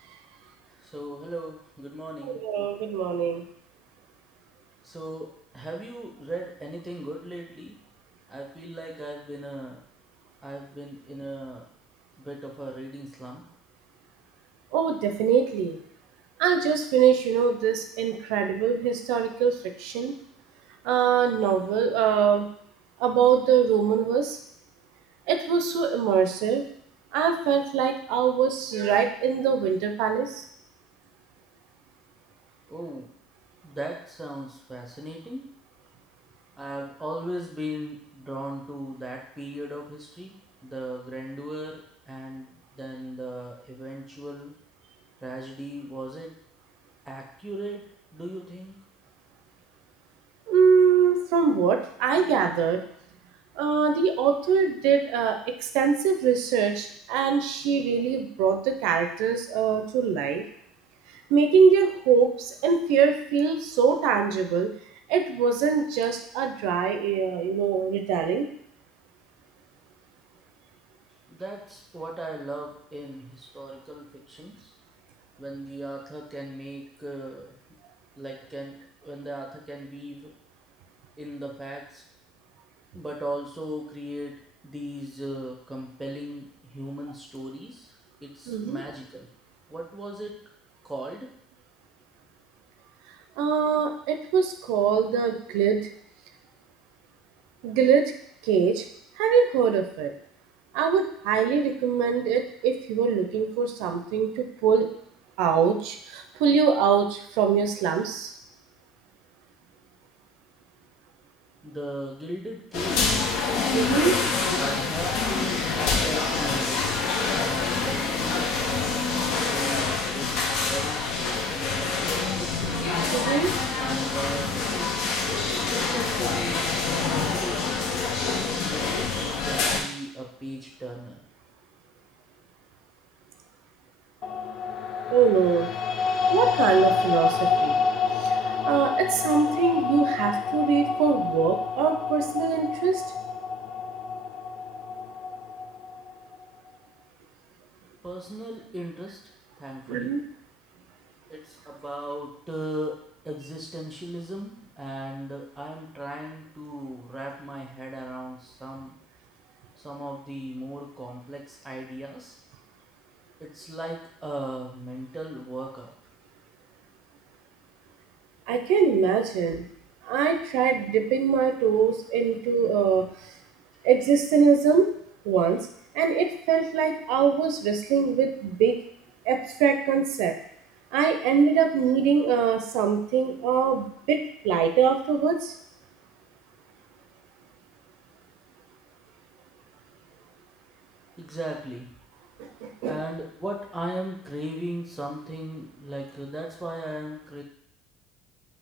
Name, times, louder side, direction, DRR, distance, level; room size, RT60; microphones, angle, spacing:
voice 1, 0.7-2.4 4.8-7.8 8.3-9.8 10.4-11.6 12.2-13.4 32.7-33.1 33.6-35.5 36.6-40.3 40.6-44.5 45.2-46.3 47.1-47.8 48.1-48.8 71.3-74.7 75.4-77.6 78.2-78.8 79.0-80.3 81.2-82.0 82.9-84.4 84.6-87.9 88.2-89.3 89.7-90.3 90.8-91.3 111.6-113.3 114.5-116.9 117.3-119.1 119.4-121.2 121.5-122.7 123.8-125.1 125.5-127.9 128.3-128.9 129.2-131.2 148.0-149.2 149.6-150.1 151.3-153.0 153.2-159.0 159.8-162.4 163.4-165.9 173.7-173.8 191.2-191.9 192.9-197.4, right 1 dB, 10° right, 0 dB, 0.7 m, -37 dB
voice 2, 2.3-3.4 14.7-15.8 16.4-20.1 20.8-22.5 23.0-24.4 25.3-26.6 27.1-30.4 50.5-52.8 53.6-60.4 61.3-64.7 65.1-68.5 88.5-88.8 93.4-95.8 97.6-98.1 98.4-98.8 99.2-100.1 100.7-104.9 105.4-108.3 113.7-114.2 123.1-123.5 135.1-135.7 136.3-137.7 138.2-138.4 138.7-143.0 149.9-150.2 168.5-169.6 170.0-173.0 173.8-174.9 175.2-175.7 175.9-178.7 179.3-180.3 180.9-184.2 184.4-185.5 192.4-192.9, right 6 dB, 80° right, 6 dB, 0.6 m, -23 dB
sound 1, 112.7-129.8, left 4 dB, 70° left, 0.8 m, -26 dB
sound 2, 134.2-146.4, left 5 dB, 50° left, 0.4 m, -28 dB
5.2 x 2.8 x 3.6 m, 0.67 s
cardioid pair, 120°, 0 cm